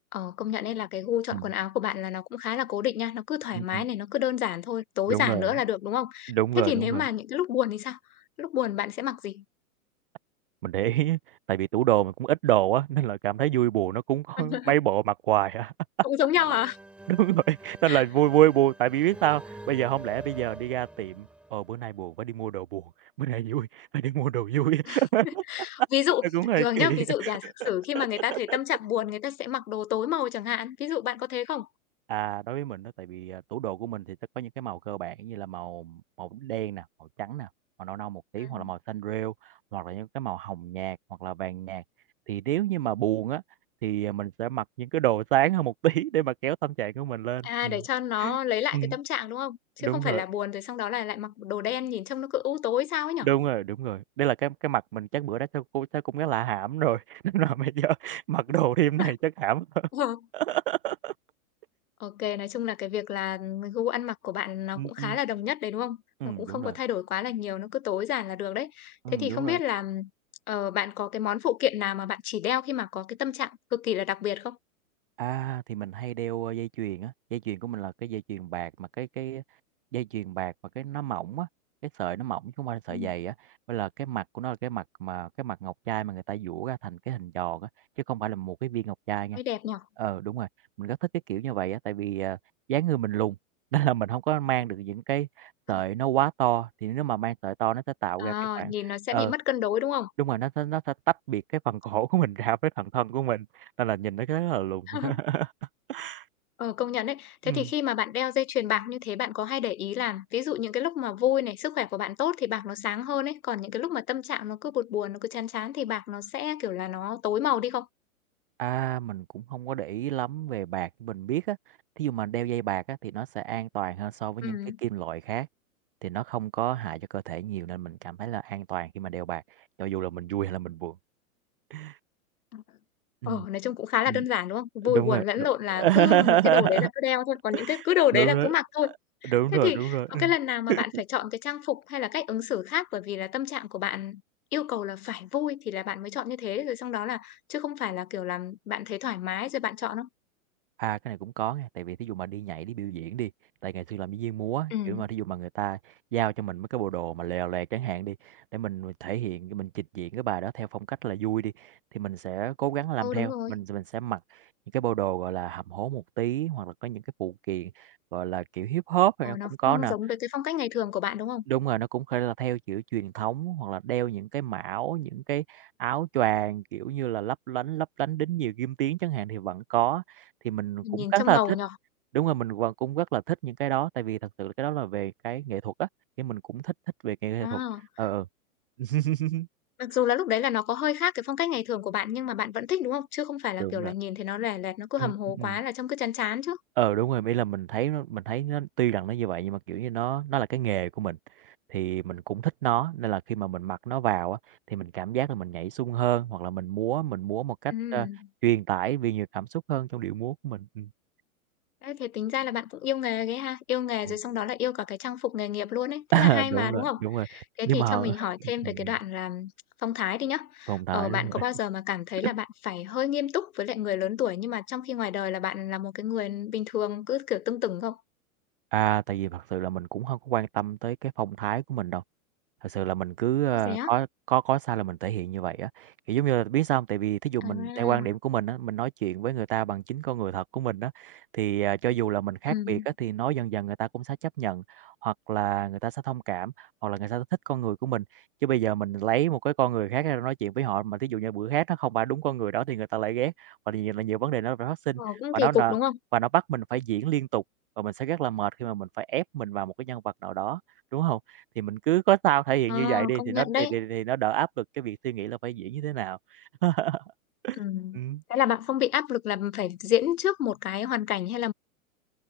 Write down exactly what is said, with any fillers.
Ờ, công nhận ấy là cái gu chọn quần Ừm. áo của bạn là nó cũng khá là cố định nha, nó cứ thoải Ừm, mái ừm. này, nó cứ đơn giản thôi, tối Đúng giản rồi. nữa là được, đúng không? Đúng Thế rồi, thì đúng nếu rồi. mà những cái lúc buồn thì sao? Lúc buồn bạn sẽ mặc gì? Mình để ý á, tại vì tủ đồ mình cũng ít đồ á, nên là cảm thấy vui buồn nó cũng có mấy bộ mặc hoài à. Cũng giống nhau hả? Đúng rồi, nên là vui vui buồn, tại vì biết sao? Bây giờ hông lẽ bây giờ đi ra tiệm, ờ, bữa nay buồn phải đi mua đồ buồn, bữa nay vui phải đi mua đồ vui. Ví dụ Nó cũng hơi thường nhá, kỳ. ví dụ giả sử khi mà người ta thấy tâm trạng buồn, người ta sẽ mặc đồ tối màu chẳng hạn, ví dụ bạn có thế không? À, đối với mình á, tại vì, à, tủ đồ của mình thì sẽ có những cái màu cơ bản như là màu màu đen nè, màu trắng nè, màu nâu nâu một tí hoặc là Ừm. màu xanh rêu, hoặc là những cái màu hồng nhạt, hoặc là vàng nhạt. Thì nếu như mà buồn á, thì, à, mình sẽ mặc những cái đồ sáng hơn một tí để mà kéo tâm trạng của mình lên. À, để Ừm. cho nó lấy lại cái Ừm. tâm trạng, đúng không? Chứ không Đúng phải rồi. là buồn rồi xong đó là lại mặc đồ đen nhìn trông nó cứ u tối sao ấy nhỉ? Đúng rồi, đúng rồi. Đây là cái cái mặt mình chắc bữa đó chắc cũng chắc cũng rất là hãm rồi, nên là bây giờ mặc đồ đêm nay chắc hãm hơn. Ờ. Ô kê, nói chung là cái việc là, ừm, gu ăn mặc của bạn nó Ừm, cũng khá ừm. là đồng nhất đấy, đúng không? Nó Ừm, cũng đúng không có rồi. thay đổi quá là nhiều, nó cứ tối giản là được đấy. Thế Ừm, thì đúng không rồi. biết là, ờ, bạn có cái món phụ kiện nào mà bạn chỉ đeo khi mà có cái tâm trạng cực kỳ là đặc biệt không? À, thì mình hay đeo, ơ, dây chuyền á, dây chuyền của mình là cái dây chuyền bạc mà cái cái dây chuyền bạc mà cái nó mỏng á, cái sợi nó mỏng chứ không phải là sợi Ừm. dày á. Với là cái mặt của nó là cái mặt mà cái mặt ngọc trai mà người ta giũa ra thành cái hình tròn á, chứ không phải là một cái viên ngọc trai nha. Ôi, đẹp nhỉ? Ờ, đúng rồi, mình rất thích cái kiểu như vậy á, tại vì, à, dáng người mình lùn, nên là mình hông có mang được những cái sợi nó quá to, thì nếu mà mang sợi to nó sẽ tạo ra cái À, khoảng nhìn nó sẽ bị ờ, mất cân đối, đúng không? đúng rồi, nó sẽ nó sẽ tách biệt cái phần cổ của mình ra với phần thân của mình, nên là nhìn nó rất là lùn. Ờ, công nhận đấy. Thế thì Ừm. khi mà bạn đeo dây chuyền bạc như thế bạn có hay để ý là ví dụ những cái lúc mà vui này, sức khỏe của bạn tốt thì bạc nó sáng hơn ấy, còn những cái lúc mà tâm trạng nó cứ buồn buồn, nó cứ chán chán thì bạc nó sẽ, kiểu là, nó tối màu đi không? À, mình cũng hông có để ý lắm về bạc, mình biết á, thí dụ mà đeo dây bạc á thì nó sẽ an toàn hơn so với những cái Ừm. kim loại khác, thì nó không có hại cho cơ thể nhiều nên mình cảm thấy là an toàn khi mà đeo bạc, cho dù là mình vui hay là mình buồn. Ờ, Ừm. nói chung cũng khá là Ừm. đơn giản, đúng không? Vui Đúng rồi, buồn lẫn đúng. lộn là cứ những cái đồ đấy là cứ đeo thôi, còn những cái cứ đồ đấy là Đúng cứ rồi. mặc thôi. Đúng Thế rồi, thì đúng rồi. có cái lần nào mà bạn phải chọn cái trang phục hay là cách ứng xử khác bởi vì là tâm trạng của bạn yêu cầu là phải vui thì là bạn mới chọn như thế, rồi xong đó là chứ không phải là, kiểu là, bạn thấy thoải mái rồi bạn chọn không? À, cái này cũng có nha, tại vì thí dụ mà đi nhảy, đi biểu diễn đi, tại ngày xưa làm diễn viên múa á, kiểu Ừm. mà, thí dụ mà người ta giao cho mình mấy cái bộ đồ mà lèo lẹt chẳng hạn đi, để mình mình thể hiện, mình trình diễn cái bài đó theo phong cách là vui đi, thì mình sẽ cố gắng làm Ừ, đúng theo. rồi. Mình mình sẽ mặc những cái bộ đồ, gọi là, hầm hố một tí, hoặc là có những cái phụ kiện, gọi là, kiểu, hip hop thì nó Ờ, nó cũng có không nè. giống với cái phong cách ngày thường của bạn, đúng không? Đúng rồi, nó cũng phải là theo kiểu truyền thống, hoặc là đeo những cái mão, những cái áo choàng, kiểu như là, lấp lánh, lấp lánh đính nhiều kim tuyến chẳng hạn thì vẫn có, thì mình cũng Nhìn rất trông là ngầu thích. nhỉ? Đúng rồi, mình vẫn cũng rất là thích những cái đó, tại vì thật sự là cái đó là về cái nghệ thuật á, cái mình cũng thích thích về nghệ nghệ thuật. À. Ờ, ờ. Mặc dù là lúc đấy là nó có hơi khác cái phong cách ngày thường của bạn nhưng mà bạn vẫn thích, đúng không? Chứ không phải là, Đúng kiểu là, rồi. nhìn thấy nó lòe loẹt, nó cứ Ừm, hầm ừm, hố ừm. quá là trông cứ chán chán chứ. Ờ, đúng rồi, ý là mình thấy nó mình thấy nó tuy rằng nó như vậy nhưng mà, kiểu như, nó nó là cái nghề của mình, thì mình cũng thích nó, nên là khi mà mình mặc nó vào á, thì mình cảm giác là mình nhảy sung hơn, hoặc là mình múa mình múa một cách, ơ, Ừm. truyền tải vì nhiều cảm xúc hơn trong điệu múa của mình. Ừm. Ê, thế tính ra là bạn cũng yêu nghề ghê ha, yêu nghề rồi Ừm. xong đó là yêu cả cái trang phục nghề nghiệp luôn ấy, rất là hay mà, Đúng đúng rồi, không? đúng rồi, Thế nhưng thì mà cho mình hỏi ừm, thêm về ừm, cái ừm. đoạn là phong thái đi nhá. Phong Ờ, thái, đúng bạn có rồi. bao giờ mà cảm thấy là bạn phải hơi nghiêm túc với lại người lớn tuổi nhưng mà trong khi ngoài đời là bạn là một cái người bình thường cứ, kiểu, tưng tửng không? À, tại vì thật sự là mình cũng hông có quan tâm tới cái phong thái của mình đâu. Thật sự là mình cứ, Ơ, thế ơ, á? có có có sao là mình thể hiện như vậy á. Kiểu, giống như là, biết sao hông? Tại vì thí dụ mình theo quan À. điểm của mình á, mình nói chuyện với người ta bằng chính con người thật của mình á, thì, à, cho dù là mình khác biệt Ừm. á, thì nói dần dần người ta cũng sẽ chấp nhận, hoặc là người ta sẽ thông cảm, hoặc là người ta sẽ thích con người của mình. Chứ bây giờ mình lấy một cái con người khác ra nói chuyện với họ, mà thí dụ như bữa khác nó không phải đúng con người đó thì người ta lại ghét, và nhiều là nhiều vấn đề nó phải phát sinh, Ờ, cũng và kỳ nó cục, nà đúng không? và nó bắt mình phải diễn liên tục, và mình sẽ rất là mệt khi mà mình phải ép mình vào một cái nhân vật nào đó, đúng hông? Thì mình cứ có sao thể hiện Ờ, như vậy đi thì công nó nhận thì đấy. thì thì nó đỡ áp lực cái việc suy nghĩ là phải diễn như thế nào. Ừm, Ừm. thế là bạn không bị áp lực là phải diễn trước một cái hoàn cảnh hay là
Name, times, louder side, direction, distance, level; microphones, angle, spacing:
voice 1, 0.1-8.0 8.4-9.4 14.4-14.7 16.0-16.8 17.9-18.0 24.9-25.0 25.5-26.2 26.6-31.7 38.4-38.7 47.4-53.3 59.0-59.1 59.9-60.2 62.0-66.0 66.2-70.1 70.5-74.6 82.9-83.1 89.3-89.8 95.7-95.8 98.2-100.1 104.9-105.2 106.6-117.9 124.4-124.8 132.5-132.6 133.3-138.9 139.2-144.2 144.5-150.1 154.7-155.0 163.0-163.6 169.3-171.4 180.8-181.7 187.4-187.8 189.8-196.6 207.7-208.2 211.8-219.5 219.8-228.0 233.5-233.9 237.4-238.1 242.5-242.9 255.0-256.0 262.7-263.7 267.6-268.0 268.3-271.5, left 12 dB, 90° left, 0.9 m, -29 dB
voice 2, 3.5-3.8 5.1-5.5 6.3-7.0 10.6-15.7 17.1-25.4 26.3-27.3 27.6-27.7 27.9-28.6 32.1-37.5 37.8-41.8 42.3-43.4 43.8-47.8 48.2-48.4 48.7-49.0 49.8-50.2 53.2-59.7 60.3-61.1 64.8-65.2 66.2-66.7 69.1-69.6 75.2-79.4 79.9-81.5 81.9-83.3 83.7-87.7 88.1-89.4 90.0-90.5 90.8-92.4 92.7-93.4 93.7-99.3 100.2-105.5 105.9-106.3 107.5-107.7 118.6-125.5 126.0-130.9 131.7-132.0 133.2-133.4 134.1-134.2 134.8-135.2 135.8-136.9 137.5-137.9 138.1-138.5 139.3-140.3 140.7-141.0 150.8-153.3 153.6-169.9 171.5-181.4 182.1-185.9 186.2-186.7 187.0-187.6 188.0-188.3 188.8-189.5 193.6-193.9 195.0-195.1 195.4-195.6 196.8-208.1 208.4-210.9 214.1-214.2 216.1-218.2 218.6-218.9 220.7-221.5 222.2-222.3 228.7-232.0 232.6-255.7 256.1-257.4 257.8-260.6 260.9-267.0 267.4-267.6 267.9-268.2, right 14 dB, 40° right, 0.4 m, -28 dB
sound 1, 16.3-22.1, right 1 dB, 5° right, 5.3 m, -45 dB
hypercardioid pair, 155°, 43 cm